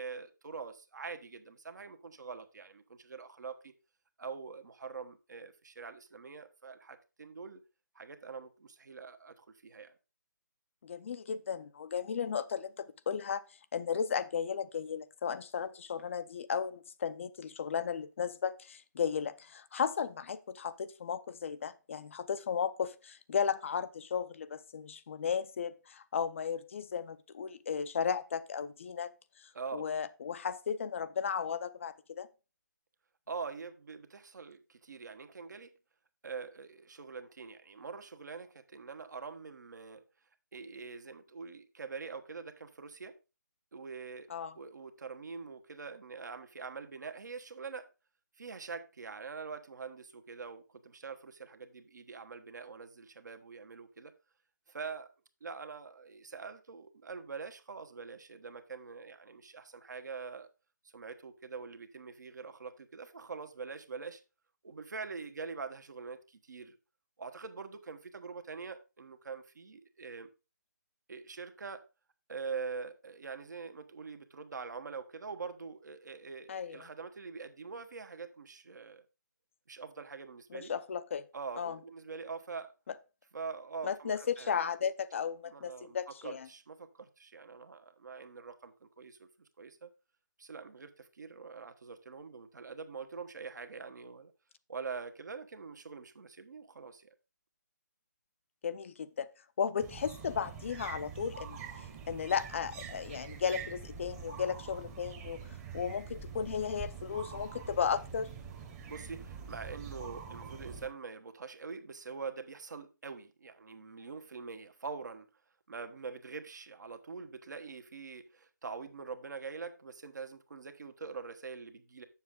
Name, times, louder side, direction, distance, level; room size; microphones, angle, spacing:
voice 1, 0.0-3.7 4.2-7.6 7.9-9.9 29.5-29.9 33.3-35.7 36.2-40.0 40.5-43.2 43.7-44.3 44.5-47.9 48.4-54.1 54.7-55.1 55.4-60.5 60.8-64.2 64.6-66.8 67.2-70.3 71.1-71.8 72.3-79.0 79.7-80.7 81.3-82.7 83.3-84.5 85.4-89.9 90.4-94.3 94.7-97.1 108.9-115.3 115.7-122.0, right 5 dB, 65° right, 1.2 m, -44 dB
voice 2, 10.8-13.4 13.7-29.1 29.7-32.3 44.3-44.5 76.5-76.8 80.5-81.2 81.6-81.8 83.8-86.5 98.6-99.3 99.6-101.6 102.1-105.4 105.7-108.3, left 7 dB, 40° left, 0.5 m, -35 dB
sound 1, 99.8-110.9, right 6 dB, 15° right, 1.0 m, -45 dB
7.3 x 7.2 x 3.6 m
figure-of-eight pair, 150°, 10 cm